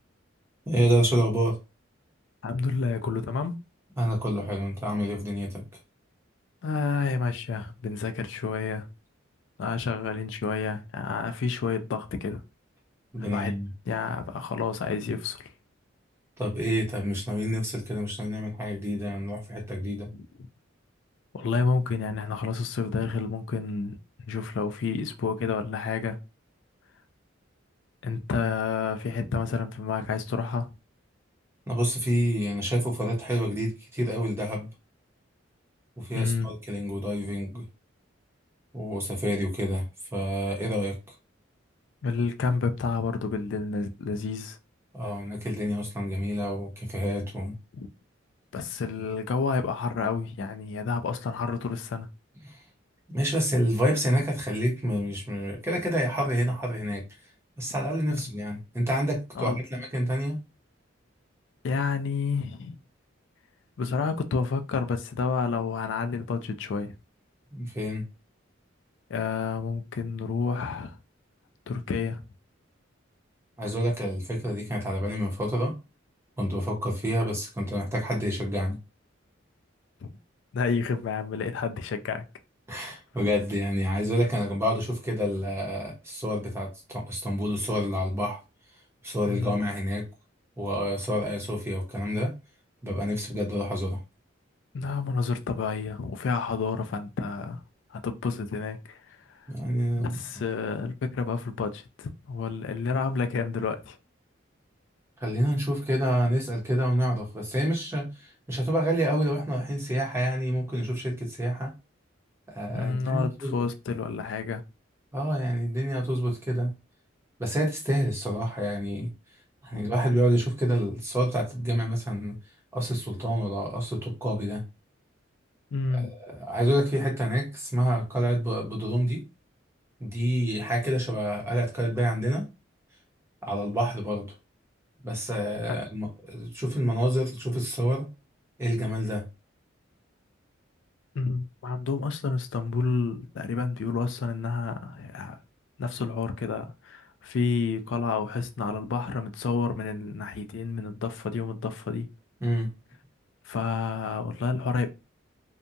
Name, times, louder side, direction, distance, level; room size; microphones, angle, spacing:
voice 1, 0.7-1.6 4.0-5.6 13.1-13.7 16.4-20.1 31.7-34.7 36.0-37.6 38.7-39.8 40.1-41.0 44.9-47.5 52.4-52.6 53.1-57.0 57.6-60.4 67.5-68.0 73.6-75.8 76.4-78.8 82.7-88.4 89.0-90.0 90.6-92.3 92.8-94.0 99.5-100.2 105.2-111.7 112.5-113.7 115.1-116.7 117.4-119.1 119.6-122.4 122.7-124.6 125.9-129.2 130.0-132.5 133.4-134.3 135.0-138.1 138.6-139.2 152.4-152.7, equal, 15° right, 0.8 m, -28 dB
voice 2, 2.4-3.6 6.6-8.9 9.6-12.4 13.2-13.5 13.9-15.5 21.3-24.0 24.3-26.2 28.0-30.7 36.1-36.5 42.0-44.6 47.7-47.9 48.5-52.1 58.1-58.2 59.4-59.6 61.6-62.8 63.8-66.9 69.1-71.0 71.7-72.2 80.5-82.2 89.3-89.6 94.7-97.6 97.9-99.0 99.3-99.4 100.0-104.0 112.7-114.6 125.7-126.1 141.2-145.4 145.8-152.1 153.4-154.9, left 5 dB, 65° left, 0.3 m, -29 dB
2.7 x 2.2 x 2.5 m
head